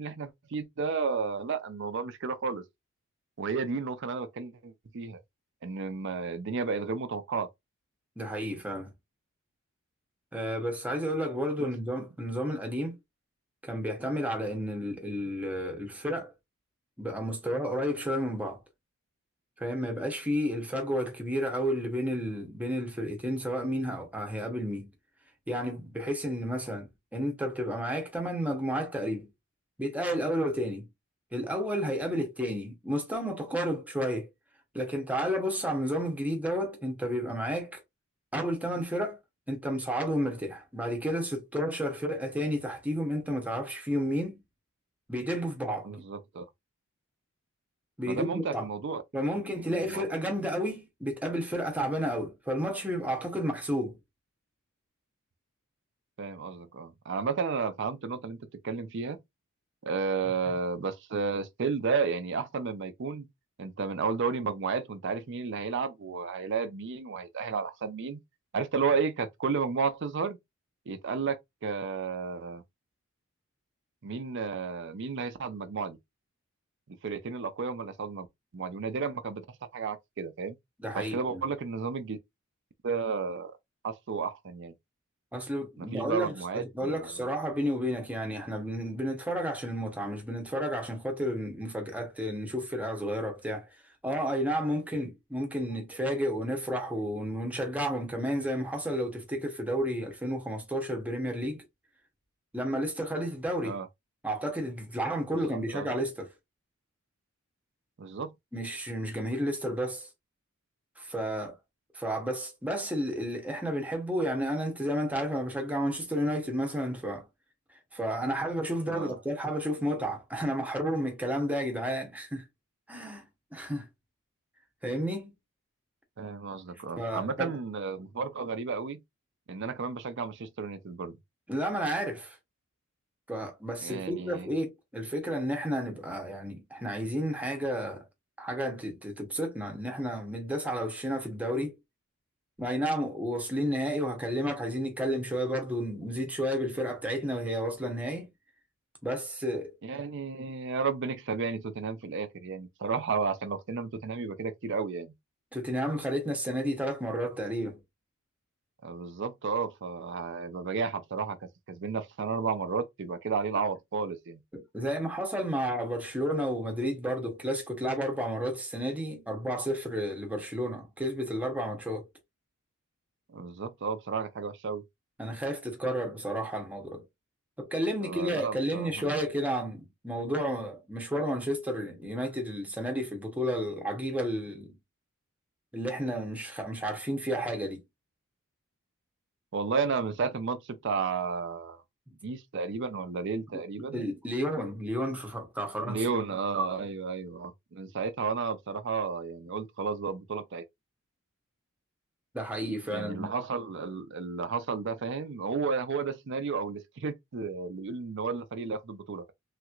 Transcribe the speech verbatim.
اللي احنا فيه ده، لا الموضوع مش كده خالص. وهي دي النقطه اللي انا بتكلم فيها، ان ما- الدنيا بقت غير متوقعه. ده حقيقي فعلا. آه بس عايز اقول لك برضو بس النظام النظام القديم كان بيعتمد على ان ال- ال- الفرق بقى مستواها قريب شويه من بعض. فاهم؟ ما يبقاش فيه الفجوه الكبيره أوي اللي بين ال... بين الفرقتين، سواء مين ه- هيقابل مين. يعني بحيث ان مثلا انت بتبقى معاك تمن مجموعات تقريبا، بيتقابل الاول وتاني. الاول هيقابل التاني، مستوى متقارب شويه. لكن تعالى بص على النظام الجديد دوت، انت بيبقى معاك اول تمن فرق انت مصعدهم مرتاح، بعد كده ستاشر فرقه تاني تحتيهم انت متعرفش فيهم مين، بيدبوا في بعض. بالظبط. فده بيدبوا في ممتع في بعض. الموضوع. فممكن تلاقي فرقه الموضوع جامده قوي بتقابل فرقه تعبانه قوي، فالماتش بيبقى اعتقد محسوب. فاهم قصدك. اه عامة انا فهمت النقطة اللي انت بتتكلم فيها. آه بس ستيل ده يعني احسن مما يكون انت من اول دوري مجموعات وانت عارف مين اللي هيلعب وهيلاعب مين وهيتأهل على حساب مين. عرفت اللي هو ايه، كانت كل مجموعة تظهر يتقال لك آه مين آه مين اللي هيصعد المجموعة دي. الفرقتين الاقوياء هم اللي هيصعدوا المجموعة دي، ونادرا ما كانت بتحصل حاجة عكس كده. فاهم؟ ده فعشان كده حقيقي. بقول لك النظام الجديد ده حاسه احسن يعني. اصل مفيش بقول بقى لك مجموعات بقول لك و... الصراحه بيني وبينك، يعني احنا بن- بنتفرج عشان المتعه، مش بنتفرج عشان خاطر مفاجآت نشوف فرقه صغيره بتاع. اه اي نعم، ممكن ممكن نتفاجئ ونفرح ون- ونشجعهم كمان، زي ما حصل لو تفتكر في دوري ألفين وخمستاشر بريمير ليج لما ليستر خدت الدوري. اه اعتقد العالم كله كان بالظبط. بيشجع اه ليستر، بالظبط. مش مش جماهير ليستر بس. ف فبس بس ال- اللي احنا بنحبه، يعني انا انت زي ما انت عارف انا بشجع مانشستر يونايتد مثلا. ف فانا حابب اشوف دوري اه الابطال، حابب اشوف متعه. انا محروم من الكلام ده يا جدعان. فاهمني؟ فاهم قصدك. اه عامة فطب مفارقة غريبة قوي ان انا كمان بشجع مانشستر يونايتد برضه. لا، ما انا عارف. فبس الفكره في يعني ايه؟ الفكره ان احنا نبقى، يعني احنا عايزين حاجه حاجه ت- ت- تبسطنا، ان احنا متداس على وشنا في الدوري. اي نعم واصلين نهائي، وهكلمك عايزين نتكلم شويه برضو، نزيد شويه بالفرقه بتاعتنا وهي واصله النهائي. بس يعني يا رب نكسب يعني توتنهام في الاخر يعني بصراحة، عشان لو خسرنا من توتنهام يبقى كده كتير قوي يعني. توتنهام خدتنا السنه دي ثلاث مرات تقريبا. آه، بالظبط. اه فهيبقى بجاحة بصراحة، كس- كسبنا في السنة أربع مرات يبقى كده عليه العوض خالص يعني. زي ما حصل مع برشلونة ومدريد برضو، الكلاسيكو اتلعب أربع مرات السنة دي، أربعة صفر لبرشلونة، كسبت الأربع ماتشات. بالظبط. اه بصراحة كانت حاجة وحشة قوي. أنا خايف تتكرر بصراحة الموضوع ده. طب كلمني آه، كده، لا كلمني شوية بصراحة. كده عن موضوع مشوار مانشستر يونايتد السنة دي في البطولة العجيبة اللي احنا مش خ- مش عارفين فيها حاجة دي. والله أنا من ساعة الماتش بتاع نيس تقريبا ولا ليل تقريبا. ال- ليون ليون في ف- بتاع فرنسا. ليون. اه ايوه ايوه. آه. من ساعتها وانا بصراحه يعني قلت خلاص بقى البطوله بتاعتنا. ده حقيقي يعني اللي فعلا. حصل اللي حصل ده، فاهم، هو هو ده السيناريو او السكريبت اللي بيقول ان هو الفريق اللي هياخد البطوله.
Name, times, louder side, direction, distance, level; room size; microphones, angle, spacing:
voice 1, 0.0-2.6 3.4-5.2 5.6-7.5 11.6-11.7 45.8-46.4 48.1-49.0 49.7-50.0 56.2-59.2 59.8-63.3 63.6-68.2 68.5-70.4 70.9-72.6 74.0-76.0 76.9-78.3 78.5-79.4 79.7-80.5 80.9-82.2 82.8-83.5 83.8-84.7 85.8-87.1 103.6-103.9 105.3-105.9 108.0-108.3 118.9-119.2 126.2-129.0 129.5-131.2 133.8-134.5 149.8-155.1 158.8-164.4 173.3-174.8 178.0-179.2 189.5-191.8 192.2-194.0 195.8-200.6 202.9-209.3, right 5 dB, 60° right, 0.5 m, -32 dB
voice 2, 8.2-8.9 10.3-13.0 13.6-16.3 17.0-18.6 19.6-24.9 25.5-29.3 29.8-30.9 31.3-34.3 34.7-37.8 38.3-39.2 39.5-44.4 45.1-45.9 48.0-48.7 49.1-54.0 80.8-81.4 85.3-93.7 94.0-101.6 102.5-103.8 104.2-106.3 108.5-110.1 111.0-111.6 111.9-117.2 117.9-122.5 122.9-123.2 123.5-123.9 124.8-125.3 127.0-127.5 131.5-132.4 133.3-138.0 138.4-141.8 142.6-148.3 149.0-149.8 155.5-157.8 164.5-172.1 175.2-177.0 177.6-184.8 185.7-187.8 192.1-192.2 193.9-196.0 202.3-203.3, equal, 5° right, 0.9 m, -31 dB
3.3 x 3.0 x 2.4 m
head